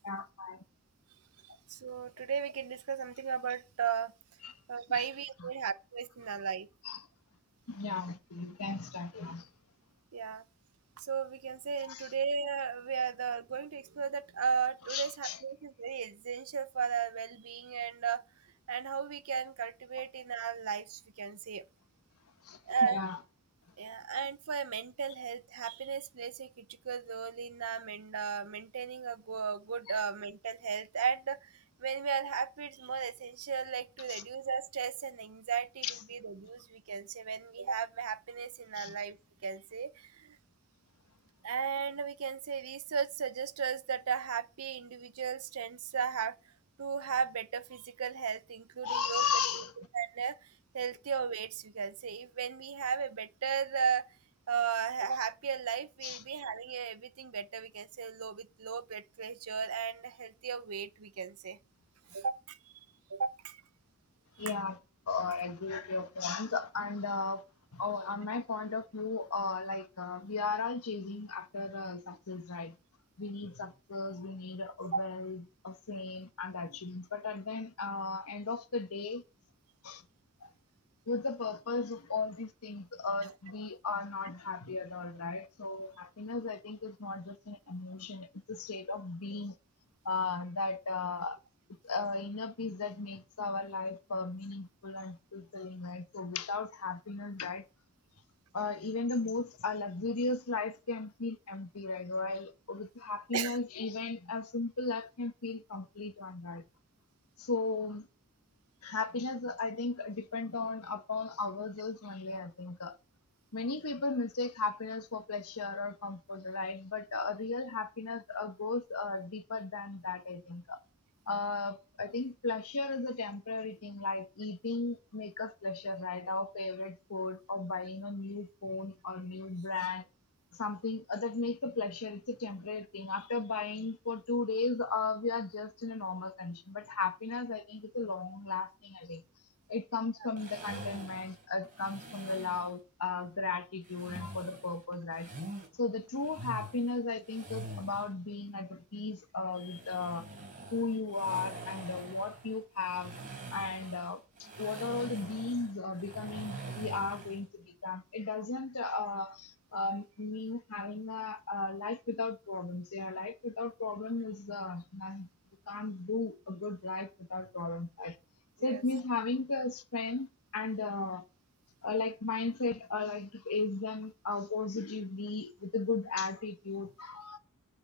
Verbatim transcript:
Yeah, fine. So today we can discuss something about uh, uh, why we need happiness in our life. Yeah, okay, you can start now. Yeah. So we can say in today uh, we are the, going to explore that uh, today's happiness is very essential for our well-being and uh, and how we can cultivate in our lives. We can say. Uh, Yeah, Yeah, and for mental health, happiness plays a critical role in uh, men, uh, maintaining a go- good uh, mental health. And uh, when we are happy, it's more essential, like to reduce our stress and anxiety will be reduced. We can say when we have happiness in our life, we can say, and we can say research suggests us that a happy individuals tends to have to have better physical health, including low blood pressure and uh, healthier weights. We can say if when we have a better uh, uh, ha- happier life, we'll be having uh, everything better. We can say low with low blood pressure and healthier weight. We can say. yeah, uh, I agree with your points. And uh, oh, on my point of view, uh, like uh, we are all chasing after uh, success, right? We need success, we need a wealth, a fame, and achievements. But at the uh, end of the day, what's the purpose of all these things? Uh, we are not happy at all, right? So happiness, I think, is not just an emotion; it's a state of being uh, that uh, it's uh, inner peace that makes our life uh, meaningful and fulfilling, right? So without happiness, right? Uh, even the most uh, luxurious life can feel empty, right? While with happiness, even a simple life can feel complete one, right? So happiness, I think, depend on upon ourselves only. I think uh, many people mistake happiness for pleasure or comfort, right? But uh, real happiness uh, goes uh, deeper than that. I think. Uh, I think pleasure is a temporary thing. Like eating make us pleasure, right? Our favorite food, or buying a new phone or new brand, something uh, that makes a pleasure. It's a temporary thing. After buying for two days, uh, we are just in a normal condition. But happiness, I think, it's a long lasting. I think it comes from the contentment. It comes from the love, uh, gratitude, and for the purpose, right? So the true happiness, I think, is about being at peace uh, with uh, who you are and uh, what you have and uh, what are all the beings uh, becoming we are going to become. It doesn't uh, um, mean having a, a life without problems. Yeah, life without problem is uh, none. You can't do a good life without problems. Right? So it Yes. means having the strength and uh, uh, like mindset, uh, like to face them uh, positively with a good attitude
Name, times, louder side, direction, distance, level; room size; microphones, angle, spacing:
voice 1, 0.0-0.6 4.4-4.5 4.9-5.1 6.8-7.0 7.7-9.5 11.8-12.1 14.9-15.4 22.4-23.2 29.9-30.0 34.1-34.2 35.8-36.0 38.7-38.9 48.8-49.7 56.0-56.2 64.4-64.8 65.1-67.4 67.7-72.7 73.2-79.2 79.8-80.0 80.4-80.5 81.1-89.6 90.0-91.4 91.8-97.6 98.5-106.6 107.4-108.1 108.8-113.0 113.5-120.8 121.3-130.0 130.5-139.2 139.7-145.3 145.8-150.3 150.7-153.1 153.5-154.2 154.6-165.3 165.7-168.2 168.6-171.2 171.8-177.4, left 4 dB, 85° left, 1.4 m, -36 dB
voice 2, 1.7-4.1 4.7-6.7 10.1-10.4 11.0-18.2 18.7-21.6 22.7-23.0 23.8-31.5 31.8-39.2 39.4-40.4 41.4-46.3 46.8-49.2 49.6-49.7 49.9-50.4 50.7-54.1 54.5-61.6 62.1-62.6 63.1-63.6 64.4-64.5 103.3-103.6 168.6-168.8, right 6 dB, 75° right, 0.6 m, -35 dB
aerial ropeslide, 140.4-142.8 143.8-145.7 146.1-148.1 149.5-157.5, right 2 dB, 35° right, 4.2 m, -45 dB
7.8 x 7.5 x 8.1 m
head